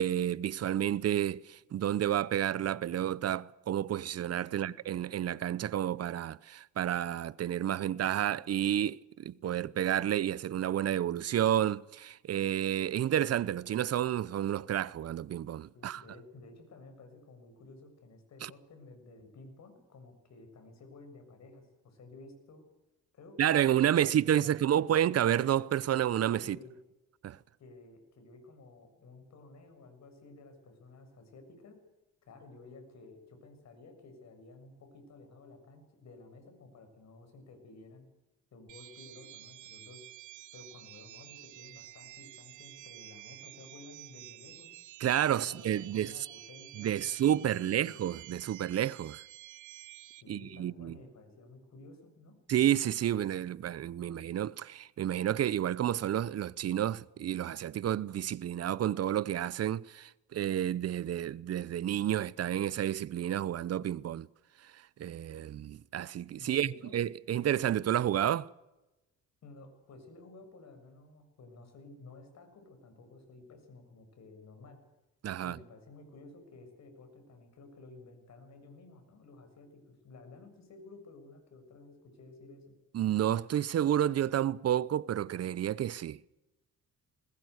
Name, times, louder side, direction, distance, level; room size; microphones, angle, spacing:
voice 1, 0.0-16.0 18.4-18.5 23.4-26.6 27.2-27.4 45.0-46.1 46.8-49.2 50.3-51.0 52.5-64.3 65.0-68.5 75.2-75.6 82.9-86.2, right 11 dB, 55° right, 0.8 m, -30 dB
voice 2, 15.7-22.7 23.1-24.9 26.4-26.8 27.6-31.8 32.2-38.1 38.5-40.0 40.5-44.7 45.2-47.9 50.2-52.4 66.4-67.0 69.4-74.8 75.4-82.7, left 3 dB, 60° left, 6.9 m, -53 dB
sound 1, 38.7-50.2, right 15 dB, 80° right, 1.1 m, -50 dB
21.0 x 19.5 x 8.1 m
cardioid pair, 90°, 30 cm